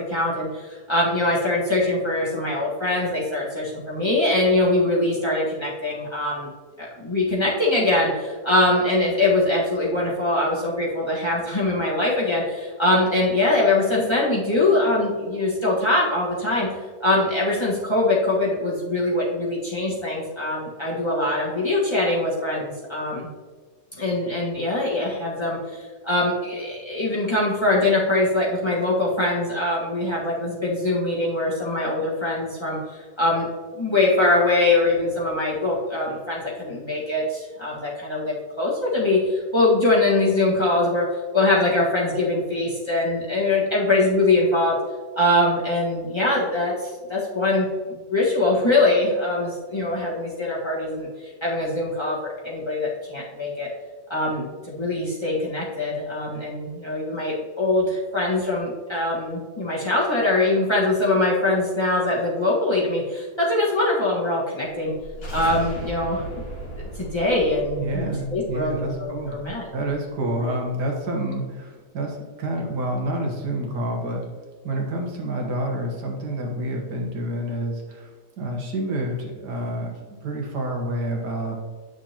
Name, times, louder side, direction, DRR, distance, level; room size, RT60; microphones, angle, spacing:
voice 1, 0.0-6.5 6.8-16.7 17.0-23.3 24.0-32.8 33.2-33.5 33.8-41.0 41.3-44.7 45.2-51.1 51.4-52.2 52.4-53.7 54.1-64.9 65.3-66.2 67.0-69.6, left 2 dB, 15° left, -6 dB, 1.5 m, -23 dB
sound 1, 65.0-69.9, right 1 dB, 55° left, 2.5 m, -37 dB
voice 2, 67.8-69.4 69.7-74.2 74.6-81.5, right 1 dB, 75° right, 0 dB, 1.9 m, -28 dB
9.2 x 6.3 x 2.9 m, 1.4 s
omnidirectional pair, 1.8 m